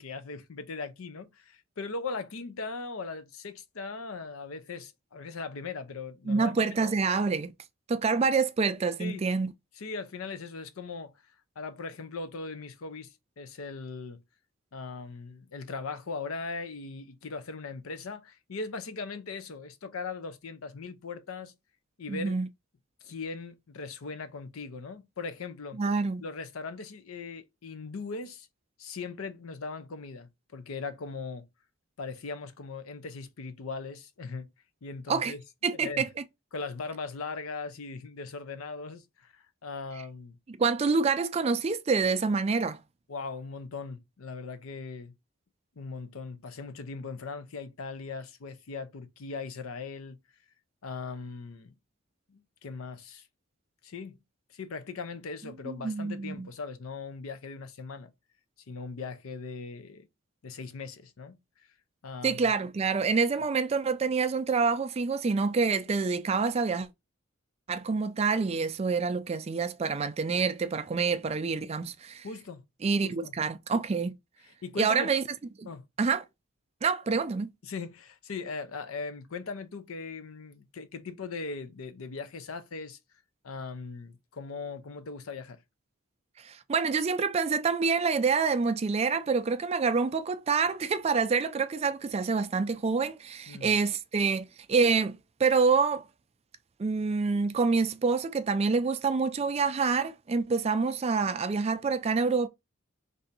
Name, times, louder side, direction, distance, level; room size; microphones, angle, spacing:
voice 1, 0.0-6.9 9.0-9.2 9.8-11.1 11.6-14.2 14.7-21.5 22.0-22.4 23.0-25.8 26.2-28.5 28.8-31.5 32.0-34.5 34.8-36.1 36.5-40.4 43.1-45.1 45.8-50.2 50.8-51.7 52.3-53.3 53.8-54.2 54.5-58.1 58.7-60.1 60.4-61.7 62.0-62.5 72.2-72.6 73.0-73.4 74.6-75.1 75.6-75.8 77.6-83.0 83.4-85.6 93.5-93.7, left 4 dB, 85° left, 0.6 m, -39 dB
voice 2, 6.3-7.5 7.9-9.5 22.1-22.5 25.8-26.2 35.1-35.3 35.6-36.1 40.5-42.8 55.6-56.5 62.2-66.9 67.7-72.3 72.8-74.1 74.8-75.2 75.6-75.7 76.0-76.2 76.8-77.5 86.4-96.0 96.8-102.5, right 4 dB, 30° right, 0.3 m, -27 dB
3.3 x 2.7 x 4.0 m
head